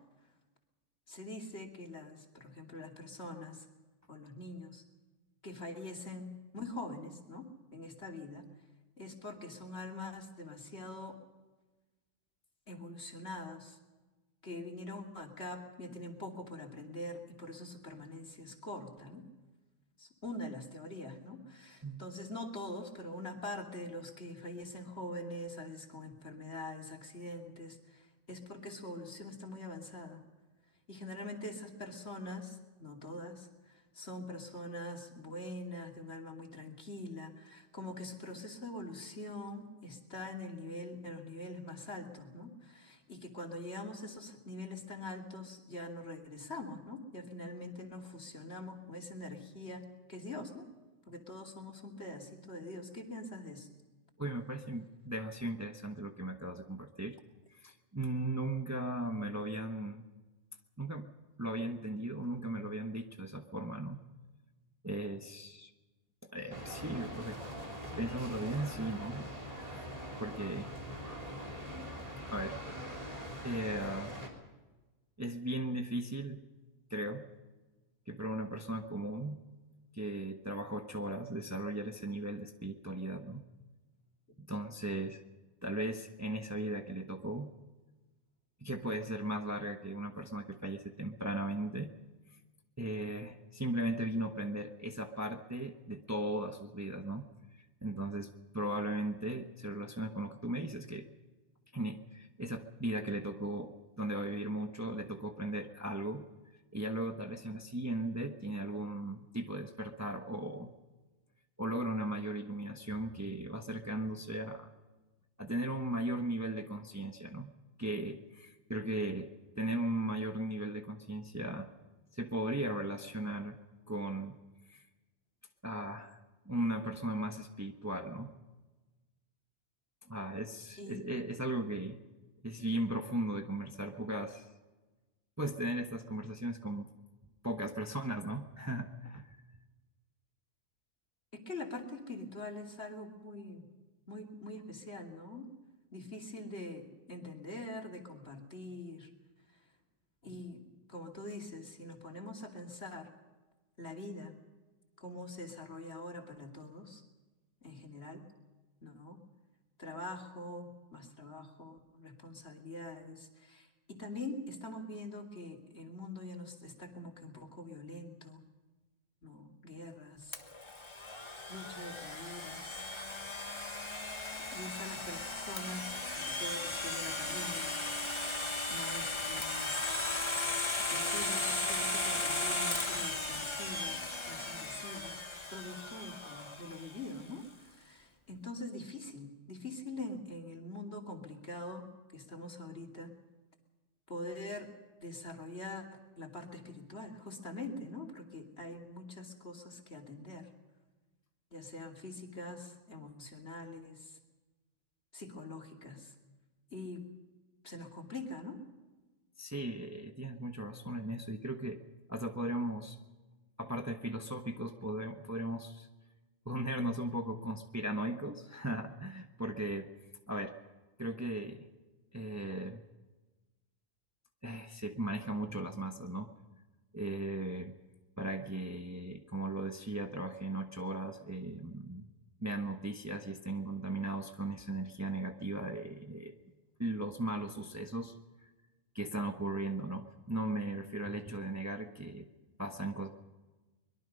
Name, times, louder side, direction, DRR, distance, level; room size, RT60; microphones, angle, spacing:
voice 1, 1.1-3.7 4.1-4.8 5.4-7.5 7.7-8.5 9.0-11.2 12.7-13.8 14.4-19.2 20.0-30.2 30.9-50.7 51.1-53.7 130.8-131.1 141.3-143.7 144.1-145.5 145.9-149.1 149.5-149.6 150.2-153.1 153.8-154.3 155.0-157.0 157.6-158.3 158.8-159.2 159.8-168.4 169.2-170.4 171.5-172.8 174.4-177.9 178.7-179.8 180.3-180.5 180.8-185.2 185.5-193.1 194.1-194.7 195.0-200.5 201.5-204.2 205.1-206.1 206.7-207.1 207.6-208.6, left 2 dB, 55° left, 1 dB, 3.1 m, -44 dB
voice 2, 54.2-57.2 57.5-60.0 60.8-61.1 61.4-64.1 64.8-65.7 66.3-69.3 70.2-70.7 72.3-72.6 73.4-74.2 75.2-76.4 76.9-77.3 78.1-79.4 79.9-83.4 84.4-85.2 85.6-87.5 88.6-91.9 92.8-97.3 97.8-101.1 101.7-106.2 106.7-110.7 111.6-114.7 115.4-117.5 117.8-119.3 119.5-121.7 122.1-123.6 123.9-124.4 124.7-124.8 125.6-126.2 126.4-128.3 130.1-132.0 132.4-134.5 135.4-136.9 137.4-139.3 209.4-211.8 212.1-213.0 213.6-215.9 216.4-219.9 220.3-220.5 221.0-221.7 222.1-222.8 224.4-226.3 226.9-227.8 228.2-232.1 232.4-236.3 236.8-238.1 238.9-242.3 242.6-243.1, right 1 dB, 15° right, 4 dB, 1.1 m, -37 dB
sound 1, 66.5-74.3, equal, 30° right, 3.7 m, -43 dB
Domestic sounds home sounds, 170.3-187.1, left 2 dB, 25° left, 1.4 m, -36 dB
24.0 x 22.0 x 5.4 m, 1.2 s
omnidirectional pair, 1.3 m